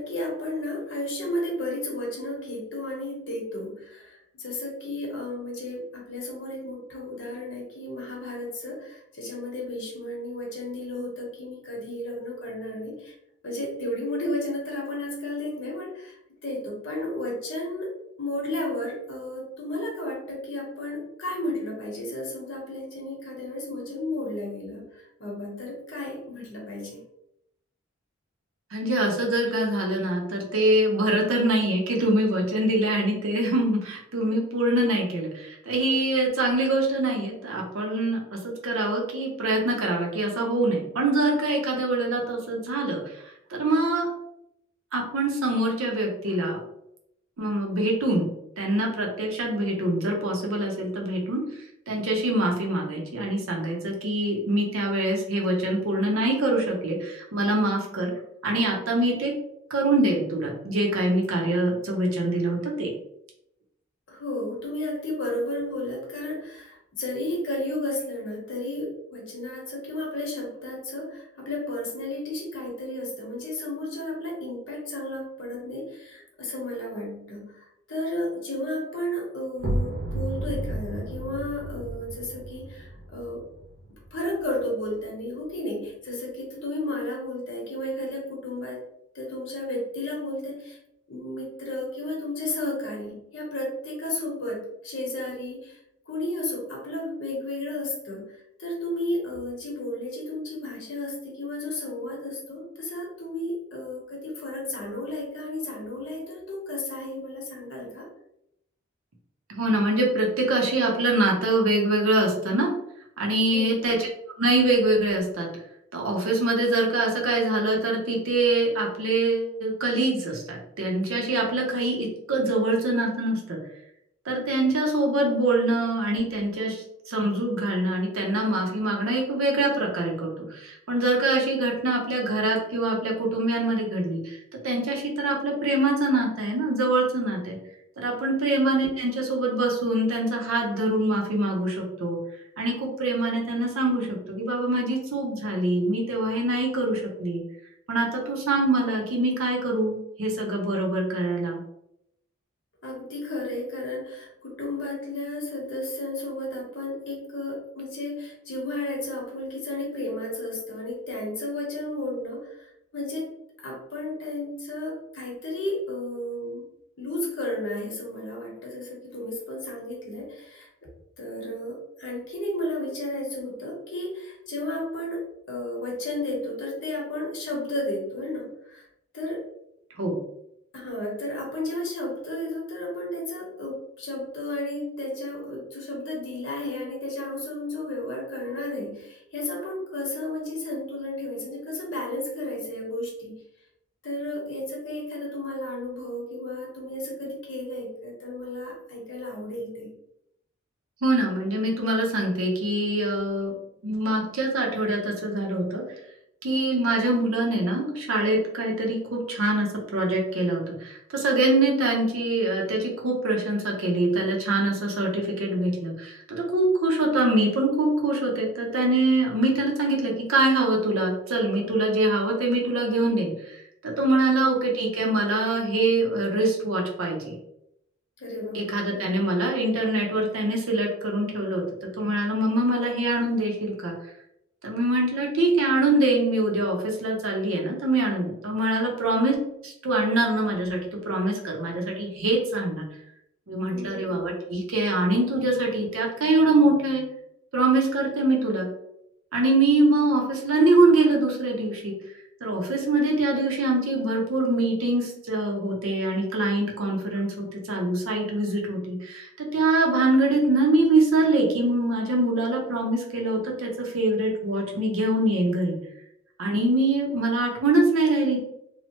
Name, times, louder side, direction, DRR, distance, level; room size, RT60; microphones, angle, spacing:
voice 1, 0.0-13.1 13.4-16.2 16.4-27.0 34.2-34.4 64.1-83.4 84.1-88.8 89.1-90.8 91.1-95.8 96.1-108.1 113.5-113.9 152.8-163.3 163.6-166.6 167.0-170.9 171.2-178.9 179.1-179.4 180.7-193.3 194.0-199.9 224.1-224.5 228.2-229.2 243.5-244.1, left 1 dB, 60° left, -1 dB, 0.9 m, -33 dB
voice 2, 28.7-43.0 43.5-44.1 44.9-46.6 47.4-48.3 48.6-51.4 51.9-58.1 58.4-59.3 59.7-62.9 109.5-112.7 113.2-114.1 114.4-115.5 115.9-123.6 124.3-134.4 134.6-137.6 138.0-142.2 142.6-147.4 147.9-151.6 180.0-180.1 201.0-203.5 203.8-205.8 206.4-227.3 228.5-231.6 232.0-233.9 234.6-239.4 239.6-240.8 241.1-242.8 243.5-247.0 247.5-248.7 249.3-252.0 252.4-265.8 266.4-268.4, right 2 dB, 80° right, 0 dB, 0.7 m, -24 dB
sound 1, 79.6-85.1, right 1 dB, 50° right, 0.4 m, -33 dB
2.9 x 2.0 x 2.8 m, 0.78 s
head